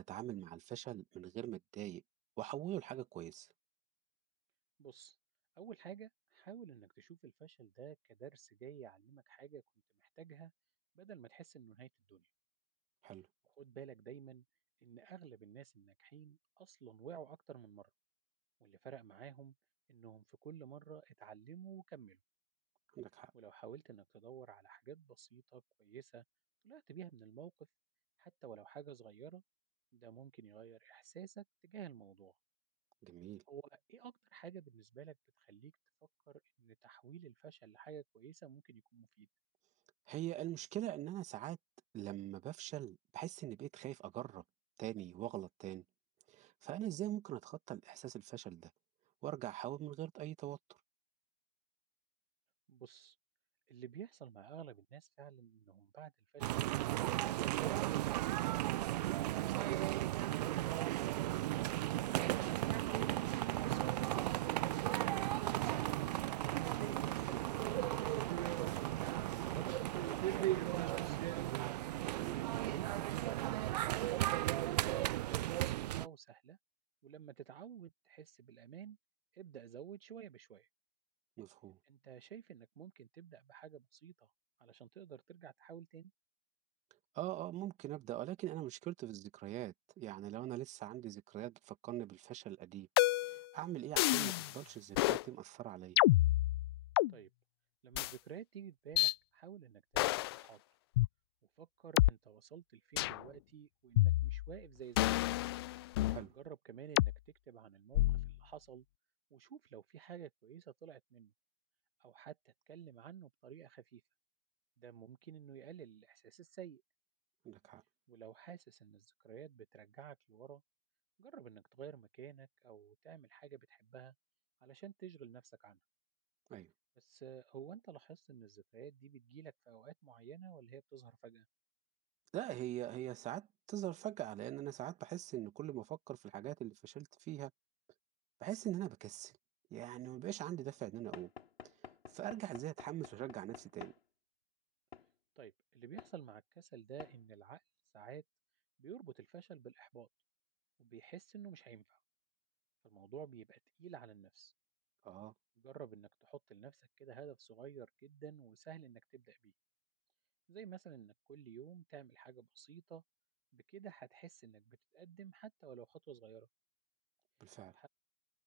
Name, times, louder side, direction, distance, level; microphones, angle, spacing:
voice 1, 0.0-2.0 2.4-3.5 13.0-13.3 23.0-23.3 33.0-33.4 40.1-41.6 41.9-44.4 44.8-45.8 46.3-48.7 49.2-50.6 62.3-62.5 72.0-72.6 81.4-81.8 87.1-92.9 93.2-96.0 106.1-106.3 117.5-117.8 126.5-126.7 132.3-137.5 138.4-139.3 139.7-141.3 142.1-143.9 155.0-155.3 167.4-167.7, right 14 dB, 25° right, 1.8 m, -43 dB
voice 2, 4.8-5.2 5.6-9.6 10.0-10.5 11.0-12.3 13.6-14.4 14.8-17.9 18.6-19.5 19.9-22.2 23.3-26.2 26.6-27.7 28.2-29.4 29.9-32.3 33.5-35.7 36.3-39.3 52.7-53.2 53.7-56.7 57.1-58.0 58.7-61.7 62.7-64.8 65.4-66.0 66.6-68.6 69.1-71.2 72.5-73.3 73.9-76.6 77.0-79.0 79.3-80.7 81.8-84.3 84.6-86.1 97.1-97.3 97.8-100.6 101.6-105.2 106.3-108.9 109.3-111.3 112.0-114.0 114.8-116.8 118.1-120.6 121.2-124.1 124.6-125.8 127.0-131.5 145.4-147.6 147.9-148.2 148.8-150.1 150.8-152.0 152.8-154.5 155.6-159.5 160.5-163.0 163.5-166.5 167.7-167.9, right 9 dB, 75° right, 1.9 m, -53 dB
sound 1, 56.4-76.1, right 15 dB, 45° right, 0.5 m, -36 dB
sound 2, 93.0-93.4 94.0-94.5 94.9-95.2 96.0-97.1 97.9-98.1 99.0-99.1 99.9-100.4 101.0-101.1 102.0-102.1 103.0-103.2 104.0-104.5 105.0-106.2 107.0-107.1 107.9-108.3, left 17 dB, 25° left, 0.3 m, -29 dB
Knock / Wood, 141.1-144.0 144.9-145.1 146.0-146.2 147.0-147.2, left 7 dB, 80° left, 3.1 m, -52 dB
hypercardioid pair, 130°, 30 cm